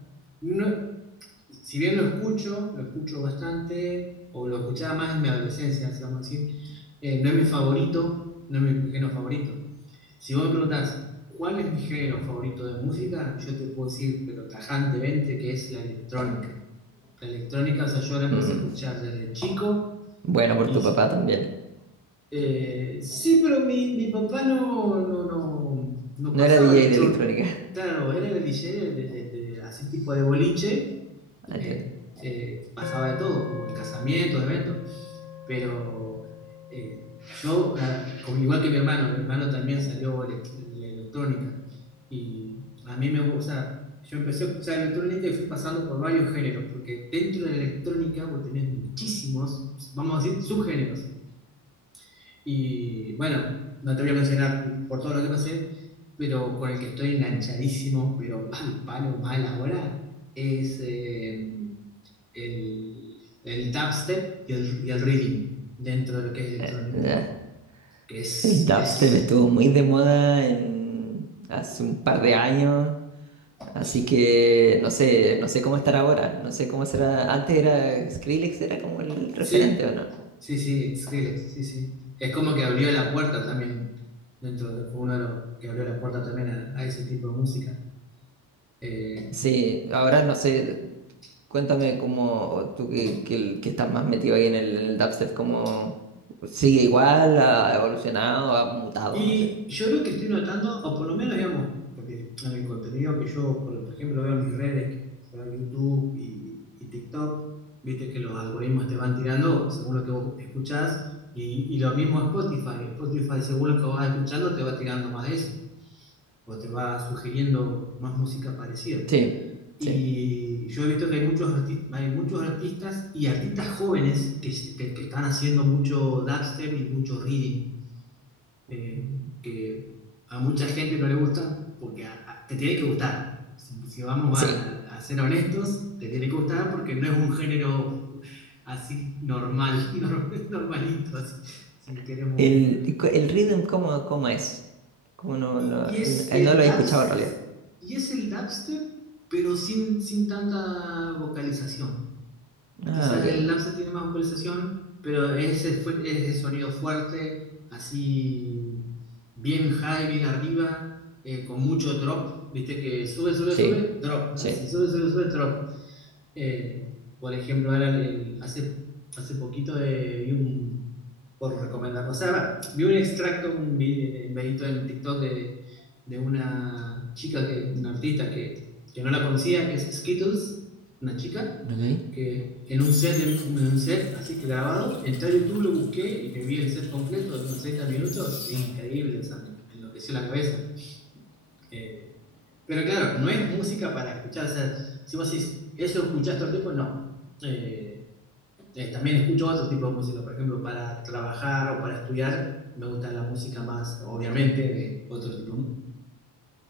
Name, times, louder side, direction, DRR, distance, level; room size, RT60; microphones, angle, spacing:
voice 1, 0.4-0.9 1.5-9.6 10.0-11.0 11.3-16.5 17.2-19.9 20.7-20.9 22.3-27.2 27.7-30.9 31.5-35.2 35.5-36.2 36.7-41.6 42.1-43.8 44.0-49.6 49.9-51.0 52.0-53.5 53.8-55.8 56.2-59.9 60.4-61.7 62.3-63.2 63.4-65.5 65.8-67.1 68.1-69.2 73.6-74.0 79.1-79.8 80.4-83.9 84.4-87.8 88.8-89.3 91.2-91.3 93.0-93.2 95.7-95.8 99.1-104.9 105.3-107.5 107.8-111.1 111.3-115.5 115.9-116.1 116.5-119.1 119.8-127.7 128.7-129.9 130.3-133.3 133.6-142.5 145.6-147.1 147.8-149.0 149.3-152.0 152.9-157.5 157.7-158.8 159.4-160.8 161.2-166.1 166.4-166.9 167.2-168.8 169.1-170.9 171.4-178.5 178.9-180.5 181.0-191.0 191.7-192.0 192.7-197.0 197.4-198.0 198.7-202.5 202.8-205.6, left 1 dB, ahead, -6 dB, 3.5 m, -27 dB
voice 2, 18.3-18.7 20.2-21.5 26.3-27.5 31.5-31.8 66.6-67.3 68.4-73.0 73.7-80.0 89.3-90.8 91.5-95.9 96.4-99.3 119.1-119.3 119.9-120.0 128.9-129.3 134.4-134.6 142.4-144.6 145.2-147.3 152.8-153.4 163.6-163.7 164.4-164.6 181.6-182.0, right 4 dB, 45° right, 6 dB, 1.1 m, -22 dB
sound 1, 32.8-41.2, left 9 dB, 55° left, 2.0 m, -41 dB
sound 2, 182.4-189.1 189.4-192.3 192.6-192.9, left 4 dB, 35° left, 2.5 m, -42 dB
12.0 x 8.4 x 4.1 m, 0.94 s
cardioid pair, 105°, 41 cm